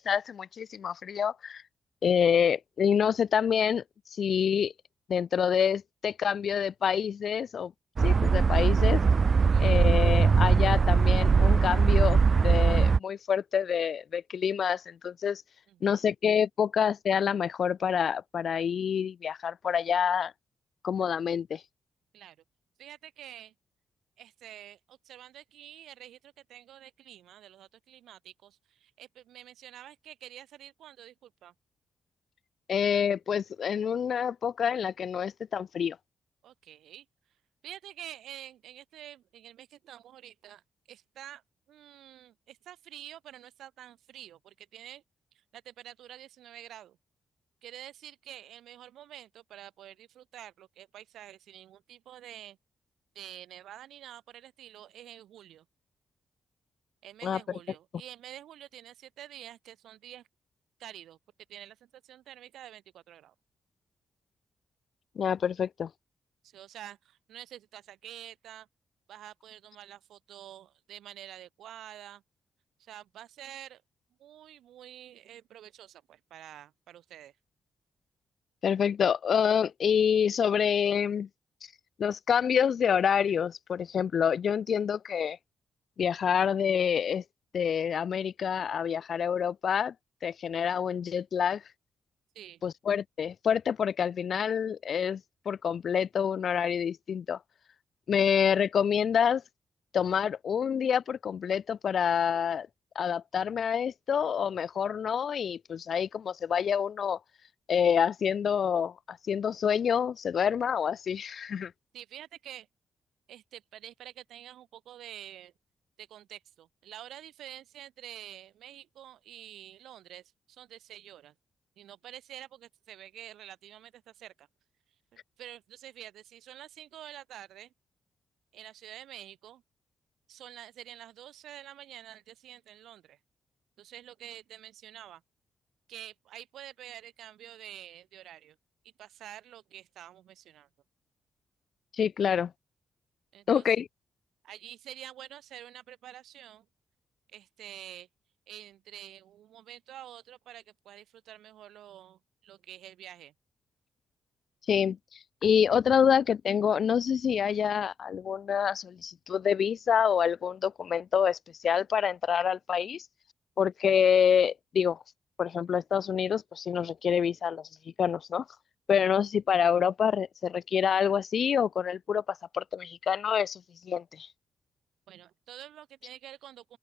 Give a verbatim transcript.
hace muchísimo frío. Eh, y no sé también si dentro de este cambio de países o sitios de países eh, haya también un cambio de, muy fuerte de, de climas. Entonces, no sé qué época sea la mejor para, para ir y viajar por allá cómodamente. Claro. Fíjate que este, observando aquí el registro que tengo de clima, de los datos climáticos, eh, me mencionabas que quería salir cuando, disculpa. Eh, pues en una época en la que no esté tan frío. Ok. Fíjate que en, en este, en el mes que estamos ahorita, está, mmm, está frío, pero no está tan frío, porque tiene la temperatura diecinueve grados. Quiere decir que el mejor momento para poder disfrutar lo que es paisaje sin ningún tipo de, de nevada ni nada por el estilo es en julio. El mes ah, de julio. Perfecto. Y el mes de julio tiene siete días que son días cálidos, porque tiene la sensación térmica de veinticuatro grados. Ah, perfecto. Sí, o sea, no necesitas chaqueta, vas a poder tomar la foto de manera adecuada. O sea, va a ser muy, muy eh, provechosa, pues, para, para ustedes. Perfecto. Uh, y sobre los cambios de horarios, por ejemplo, yo entiendo que viajar de este, América a viajar a Europa te genera un jet lag, sí, pues fuerte, fuerte porque al final es por completo un horario distinto. ¿Me recomiendas tomar un día por completo para adaptarme a esto o mejor no? Y pues ahí como se vaya uno eh, haciendo, haciendo sueño, se duerma o así. Sí, fíjate que este, para, para que tengas un poco de, de contexto, la hora de diferencia entre México y Londres son de seis horas. Y no pareciera porque se ve que relativamente está cerca. Pero entonces fíjate, si son las cinco de la tarde en la Ciudad de México, son la, serían las doce de la mañana del día siguiente en Londres. Entonces lo que te mencionaba, que ahí puede pegar el cambio de, de horario y pasar lo que estábamos mencionando. Sí, claro. Entonces, ok. Allí sería bueno hacer una preparación este, entre un momento a otro para que puedas disfrutar mejor lo, lo que es el viaje. Sí, y otra duda que tengo, no sé si haya alguna solicitud de visa o algún documento especial para entrar al país, porque digo, por ejemplo, Estados Unidos, pues sí nos requiere visa a los mexicanos, ¿no? Pero no sé si para Europa re- se requiera algo así o con el puro pasaporte mexicano es suficiente. Bueno, todo lo que tiene que ver con documentos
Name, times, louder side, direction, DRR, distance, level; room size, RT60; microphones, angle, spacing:
voice 1, 0.0-1.6 2.0-3.8 4.2-4.7 5.1-7.7 8.0-9.0 9.6-15.4 15.8-20.3 20.8-21.6 32.7-36.0 57.2-57.4 65.2-65.9 78.6-81.3 82.0-85.4 86.0-87.2 87.5-89.9 90.2-91.6 92.6-97.4 98.1-99.4 99.9-102.7 102.9-107.2 107.7-111.7 142.0-142.5 143.5-143.9 154.7-155.0 155.4-161.4 161.6-163.0 163.6-165.0 165.4-167.6 168.0-168.4 168.9-174.3, left 7 dB, 65° left, 0.9 m, -27 dB
sound 1, 8.0-13.0, right 5 dB, 50° right, 0.5 m, -21 dB
voice 2, 9.4-9.8 15.7-16.1 22.1-22.4 22.8-23.5 24.2-31.5 36.4-37.4 37.6-41.4 41.7-45.0 45.3-47.0 47.6-52.6 53.1-55.6 57.0-60.3 60.8-61.2 61.5-63.3 66.4-68.7 69.1-72.2 72.8-73.8 74.2-77.4 92.3-92.6 111.9-112.7 113.3-115.5 116.0-121.3 121.8-124.5 125.1-127.7 128.5-129.6 130.3-133.2 133.8-135.2 135.9-138.6 138.8-140.7 143.3-143.8 144.4-146.7 147.3-148.1 148.5-153.3 175.1-176.8, right 11 dB, 85° right, 4.9 m, -48 dB
open air
supercardioid pair, 55°, 0 cm